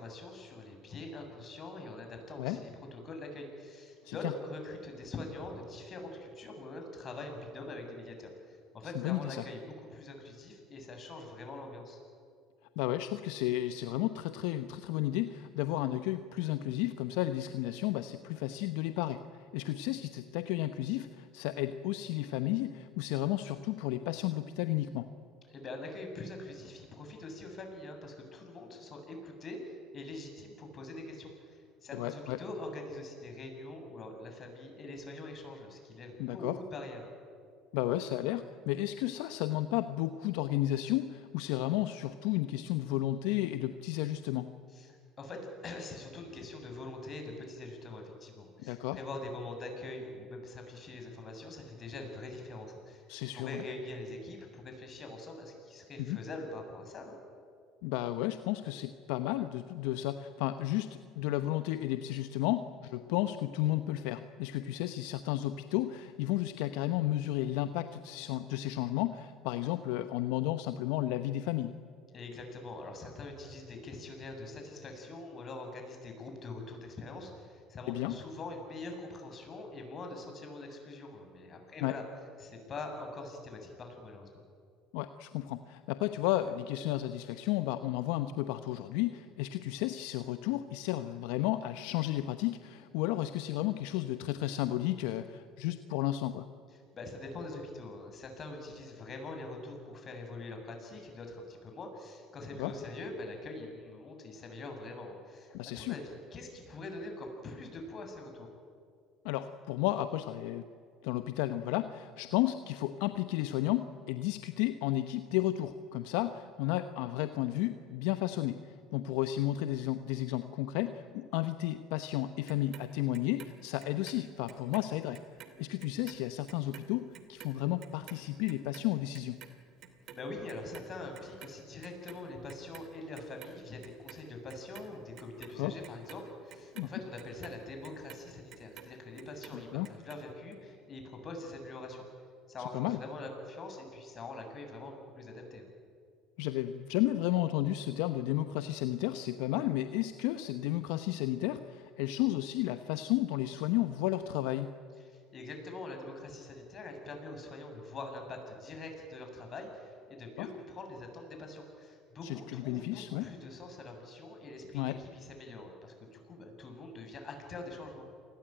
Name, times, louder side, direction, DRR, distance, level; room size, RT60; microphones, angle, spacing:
voice 1, 0.0-12.0 25.5-37.1 44.7-53.0 53.3-57.2 72.1-82.0 82.4-84.3 96.9-108.5 130.1-142.0 142.5-145.7 155.1-168.1, left 2 dB, 40° left, 4 dB, 7.8 m, -44 dB
voice 2, 8.8-9.4 12.8-25.1 31.9-32.4 36.2-36.6 37.7-44.5 48.6-49.0 53.1-53.6 56.0-56.2 57.8-71.7 77.9-78.2 81.8-81.9 84.9-96.5 102.6-102.7 105.5-106.0 109.2-110.6 111.0-125.2 125.6-129.4 135.6-135.7 136.7-136.9 139.5-139.9 142.7-143.0 146.4-154.7 160.4-160.5 162.2-163.3 164.7-165.0, left 15 dB, 75° left, 10 dB, 0.9 m, -33 dB
Clock, 122.5-124.9 125.1-131.6 131.8-132.9 133.1-134.2 134.5-138.9 139.2-140.2 140.5-140.6, right 10 dB, 60° right, 2.7 m, -52 dB
28.5 x 20.5 x 9.1 m, 2.2 s
hypercardioid pair, 75°, 0 cm